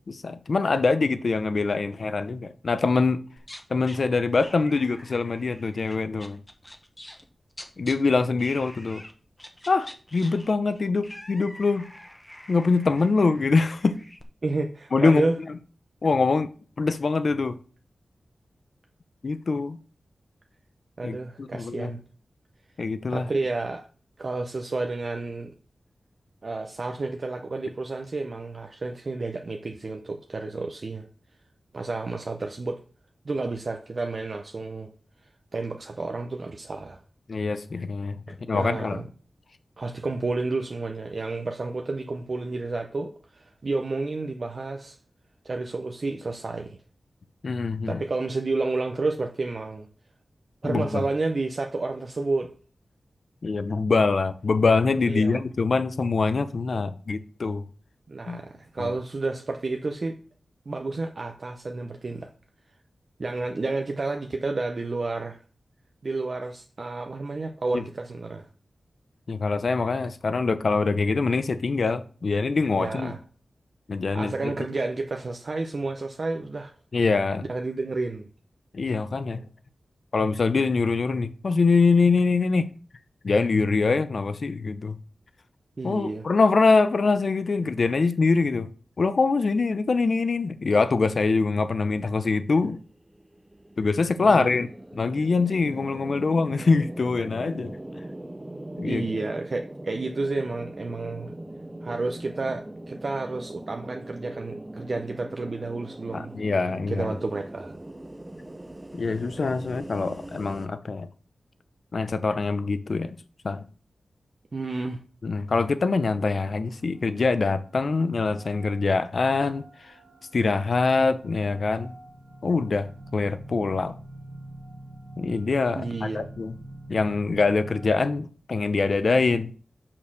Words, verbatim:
susah. Cuman ada aja gitu yang ngebelain, heran juga. Nah temen temen saya dari Batam tuh juga kesel sama dia tuh cewek tuh. Dia bilang sendiri waktu tuh, ah ribet banget hidup hidup lu, nggak punya temen lu gitu. Mau dia ngomong, Waduh, wah ngomong pedes banget itu gitu. Kayak aduh, gitu takutnya. kasihan. Kayak gitulah. Tapi ya kalau sesuai dengan eh, seharusnya kita lakukan di perusahaan sih emang harusnya di sini diajak meeting sih untuk cari solusinya. Masalah-masalah tersebut itu nggak bisa kita main langsung tembak satu orang tuh nggak bisa. Iya sih kayaknya. Ya kan kalau Ya harus dikumpulin dulu semuanya. Yang bersangkutan dikumpulin jadi satu, diomongin, dibahas, cari solusi, selesai. hmm, Tapi hmm. kalau misalnya diulang-ulang terus berarti emang Bebal. permasalahannya di satu orang tersebut. Iya bebal lah. Bebalnya di dia, Iya. cuman semuanya kena gitu. Nah, kalau sudah seperti itu sih bagusnya atasan yang bertindak. Jangan jangan kita lagi, kita udah di luar di luar uh, apa namanya power Ya, kita sebenarnya. ya kalau saya makanya sekarang udah kalau udah kayak gitu mending saya tinggal. Biarin dia ngoceh Ya, ngejalannya asalkan sendiri. kerjaan kita selesai, semua selesai, udah Iya, jangan didengerin. iya kan ya. Kalau misal dia nyuruh-nyuruh nih, oh sini ini ini ini ini, jangan diri aja kenapa sih gitu. Oh Iya. pernah pernah pernah saya gituin kerjain aja sendiri gitu. Udah kamu sini ini kan ini ini. Ya tugas saya juga nggak pernah minta ke situ. Tugasnya saya kelarin. Lagian sih ngomel-ngomel doang gituin aja. Iya, Iya, kayak kayak gitu sih emang emang harus kita kita harus utamakan kerjakan kerjaan kita terlebih dahulu sebelum ah, iya, kita iya. bantu mereka. Iya susah soalnya kalau emang apa ya mindset orang yang begitu ya susah. Hmm, Hmm, kalau kita mah nyantai aja sih kerja datang nyelesain kerjaan istirahat ya kan udah clear pulang. Ini dia ada iya. tuh yang nggak ada kerjaan pengen diadadain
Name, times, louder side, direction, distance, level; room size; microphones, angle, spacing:
voice 1, 0.0-3.2 3.7-6.4 7.8-9.0 9.7-11.9 12.5-13.9 14.9-15.3 16.0-16.5 16.8-17.6 19.2-19.8 21.0-21.9 22.8-23.3 37.3-39.0 47.4-48.0 50.6-51.0 53.4-57.6 58.3-58.4 58.8-58.9 67.7-67.8 69.3-73.1 73.9-74.5 76.9-77.4 78.7-79.4 80.1-82.7 83.2-85.0 85.8-88.7 89.0-92.8 93.8-94.7 94.9-97.8 98.8-99.1 106.1-107.1 108.9-111.1 111.9-113.2 113.4-113.7 115.2-119.6 120.3-121.9 122.4-123.9 125.2-126.5 126.9-129.5, left 4 dB, 60° left, 0.8 m, -24 dB
sound 1, 3.4-4.0 4.4-8.0 8.4-9.1 9.4-14.2, left 1 dB, 15° left, 1.1 m, -46 dB
voice 2, 14.4-15.4 21.0-22.0 23.1-23.9 24.2-25.5 26.4-31.1 31.7-32.8 33.2-34.9 35.5-37.0 38.3-39.1 39.8-45.0 45.4-46.8 47.9-49.9 50.6-52.5 55.1-55.4 58.1-60.2 60.7-62.3 63.2-65.4 66.0-68.5 72.7-73.2 74.1-76.7 77.5-78.3 85.8-86.3 94.2-94.5 98.8-101.3 101.8-106.3 106.9-107.8 114.5-115.0 125.7-126.3, right 3 dB, 50° right, 0.7 m, -30 dB
sound 2, 92.9-110.7, right 1 dB, 15° right, 0.6 m, -41 dB
sound 3, 116.6-127.9, right 1 dB, 85° right, 1.4 m, -46 dB
6.3 x 6.0 x 6.3 m
wide cardioid pair, 110°, 0 cm